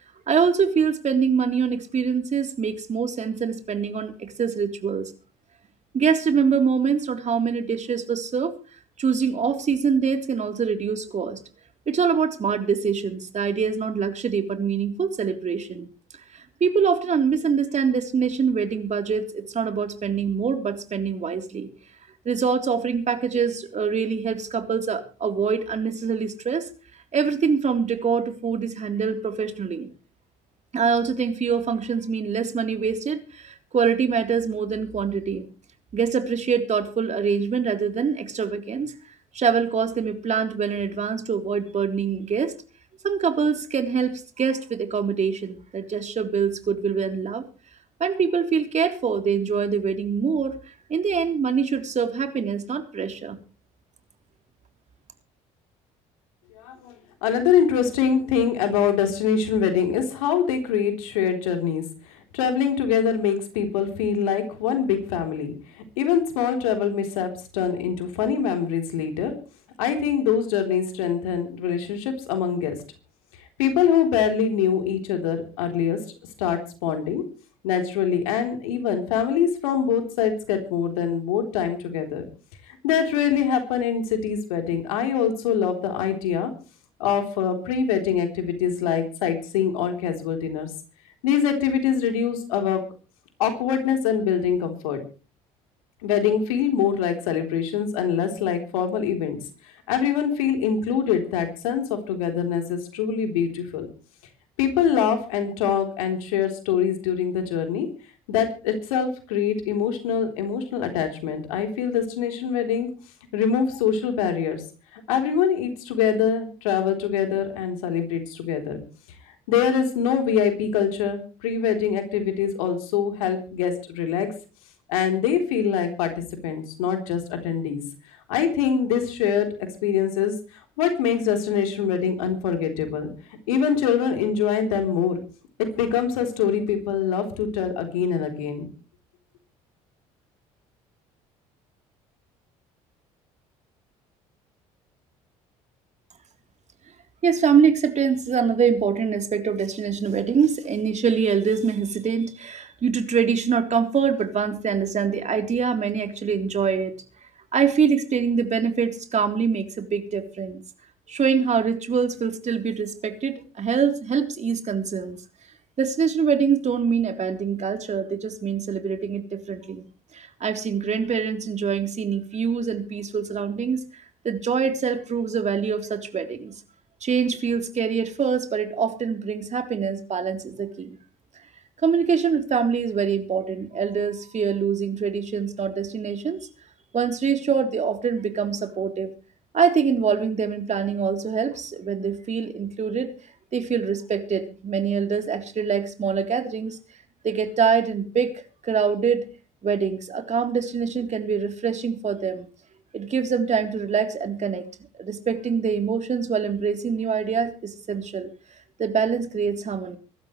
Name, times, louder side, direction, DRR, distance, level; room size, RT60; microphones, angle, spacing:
voice 1, 0.3-5.1 5.9-8.5 9.0-11.4 11.9-15.9 16.3-21.7 22.3-26.7 27.1-29.9 30.7-35.5 35.9-38.9 39.3-42.5 43.0-47.5 48.0-53.4 147.2-156.9 157.5-160.6 161.1-165.2 165.8-169.8 170.1-176.5 177.0-181.0 181.8-186.5 186.9-189.1 189.5-193.1 193.5-196.8 197.2-199.2 199.6-202.5 202.9-204.7 204.9-208.3 208.8-210.0, right 6 dB, 40° right, 6 dB, 3.6 m, -24 dB
voice 2, 56.6-56.9 57.2-61.8 62.3-65.5 66.0-69.3 69.8-72.8 73.6-76.0 76.4-77.2 77.6-82.3 82.7-86.5 87.0-90.7 91.2-92.8 93.4-95.0 96.0-99.4 99.9-103.9 104.6-107.9 108.3-112.9 113.3-114.6 114.9-118.8 119.5-124.3 124.9-126.1 126.4-127.8 128.3-129.5 129.8-130.3 130.8-133.1 133.5-135.2 135.6-138.7, left 8 dB, 85° left, 5 dB, 3.7 m, -24 dB
24.5 x 12.5 x 3.2 m, 0.36 s
hypercardioid pair, 60°, 18 cm